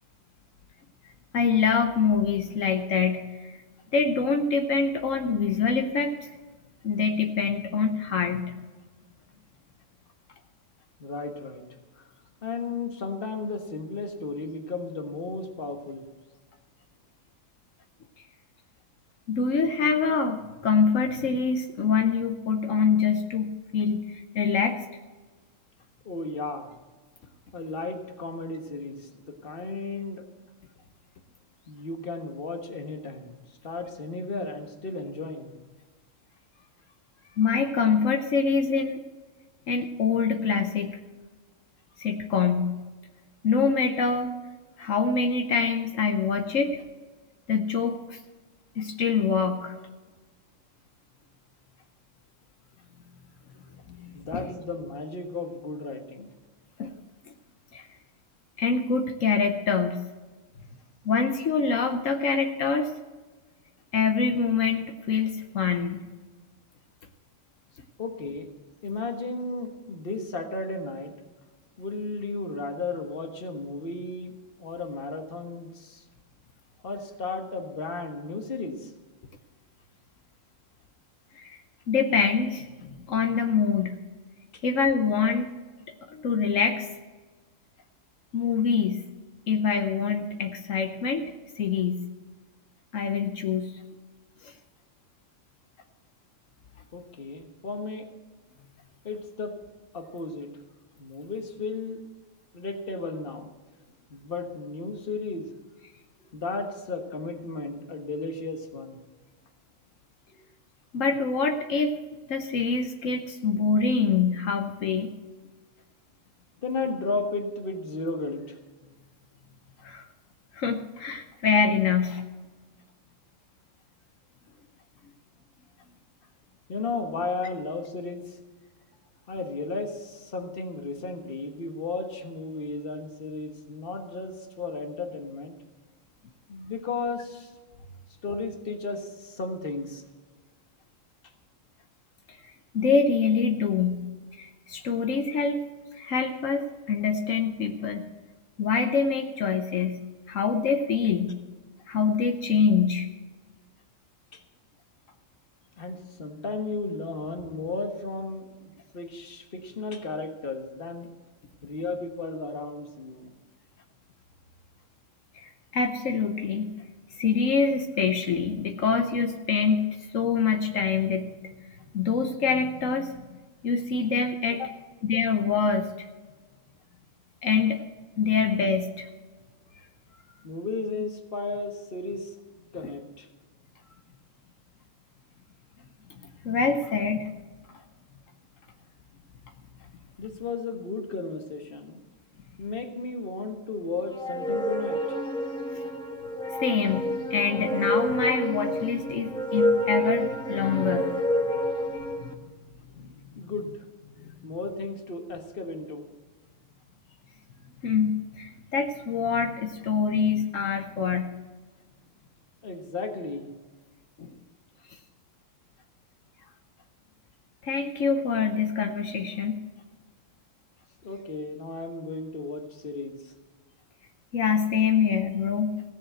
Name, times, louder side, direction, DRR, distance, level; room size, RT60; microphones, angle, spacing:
voice 1, 1.3-3.6 3.9-6.3 6.8-8.6 19.3-24.8 37.4-39.0 39.7-41.0 42.0-42.8 43.4-44.3 44.8-46.8 47.5-48.2 48.8-49.7 53.9-54.5 56.8-56.9 57.7-57.9 58.6-60.0 61.0-62.9 63.9-66.0 81.4-81.6 81.9-84.0 84.6-85.5 86.1-86.9 88.3-89.0 89.5-91.3 91.6-92.1 92.9-93.7 94.4-94.5 110.9-112.0 112.3-115.1 119.8-120.0 120.5-122.2 142.7-144.1 144.3-145.6 145.9-148.0 148.6-149.9 150.3-151.4 151.9-153.1 165.3-166.7 167.2-169.9 170.1-171.2 171.9-173.1 173.6-174.7 175.0-175.9 177.4-177.8 178.2-179.1 186.4-187.3 195.7-195.8 196.6-197.0 197.3-201.1 202.2-202.3 203.0-203.1 207.8-211.3 214.2-214.3 217.6-219.6 224.3-225.8, left 5 dB, 80° left, 6 dB, 1.3 m, -25 dB
voice 2, 11.0-11.6 12.0-12.1 12.4-16.0 26.0-26.7 27.5-30.3 31.7-33.3 33.6-35.5 54.1-56.3 68.0-68.5 68.8-71.1 71.8-74.3 74.6-76.0 76.8-78.9 84.5-84.6 96.9-98.1 99.0-99.5 99.9-100.5 101.0-102.0 102.5-103.5 104.1-105.5 106.3-109.0 116.6-118.6 126.7-128.4 129.3-135.5 136.5-137.5 138.2-140.0 154.3-154.4 155.8-161.1 161.6-163.3 180.4-182.3 182.7-183.3 190.2-192.0 192.6-195.0 203.4-203.9 204.4-206.1 212.6-213.5 221.0-223.3, left 3 dB, 45° left, 5 dB, 1.6 m, -34 dB
sound 1, 194.2-202.3, left 1 dB, 5° left, 1.2 m, -28 dB
16.5 x 7.2 x 7.8 m, 1.3 s
omnidirectional pair, 1.3 m